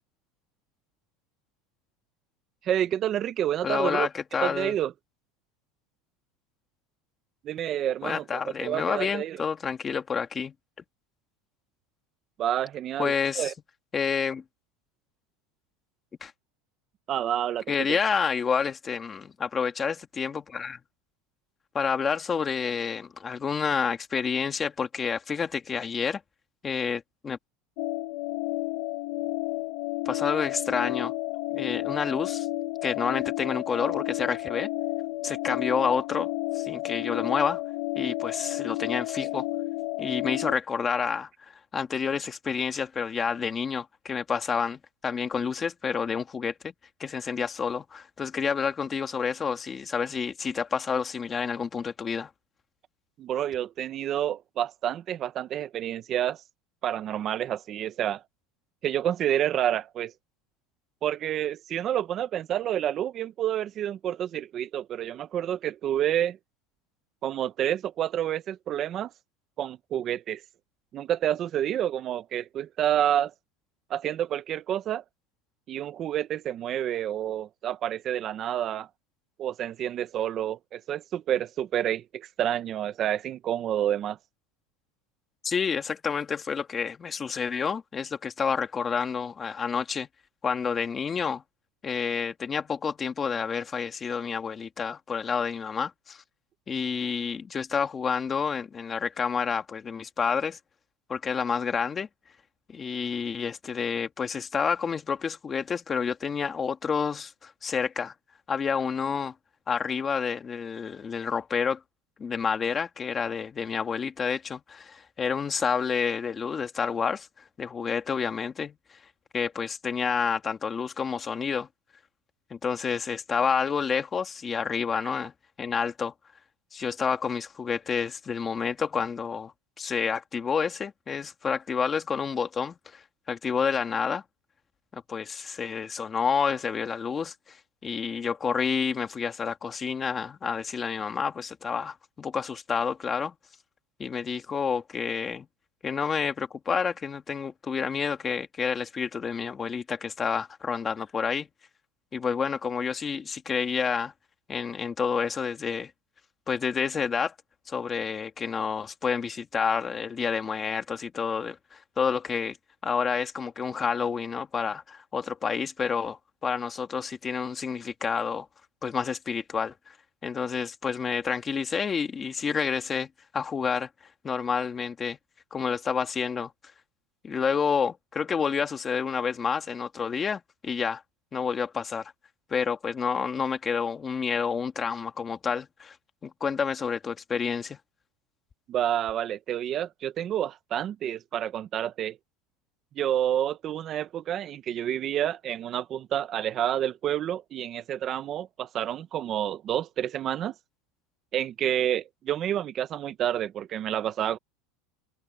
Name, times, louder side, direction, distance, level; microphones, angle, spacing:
voice 1, 2.6-4.1 4.4-4.9 7.4-8.2 8.6-9.4 12.4-13.5 17.1-17.6 53.2-56.4 56.8-58.2 58.8-60.1 61.0-66.4 67.2-69.1 69.6-70.4 70.9-73.3 73.9-75.0 75.7-78.9 79.4-84.2 188.7-192.2 193.0-200.5 201.3-204.4, right 11 dB, 35° right, 0.7 m, -29 dB
voice 2, 3.6-4.8 8.0-10.5 13.0-13.5 13.9-14.4 16.2-16.3 17.7-20.8 21.7-26.2 26.6-27.4 30.1-31.1 31.5-32.5 32.8-34.7 35.2-36.3 36.5-37.6 38.0-39.4 40.0-46.7 47.0-52.3 85.4-90.1 90.4-91.4 91.8-96.2 96.7-100.6 101.1-102.1 102.7-108.1 108.5-109.3 109.7-111.8 112.2-117.3 117.6-119.0 119.3-121.7 122.5-125.3 125.6-126.1 126.7-134.2 134.9-137.6 137.8-143.3 144.0-145.5 145.8-151.5 152.1-154.1 154.5-155.9 156.5-157.3 157.7-162.6 162.8-168.5 168.8-169.9 170.2-173.9 174.2-175.2 175.5-176.5 177.2-181.0 181.3-182.1 182.5-186.0 186.2-187.8, left 6 dB, 20° left, 2.3 m, -29 dB
sound 1, 27.8-40.5, left 20 dB, 60° left, 0.9 m, -31 dB
supercardioid pair, 140°, 0 cm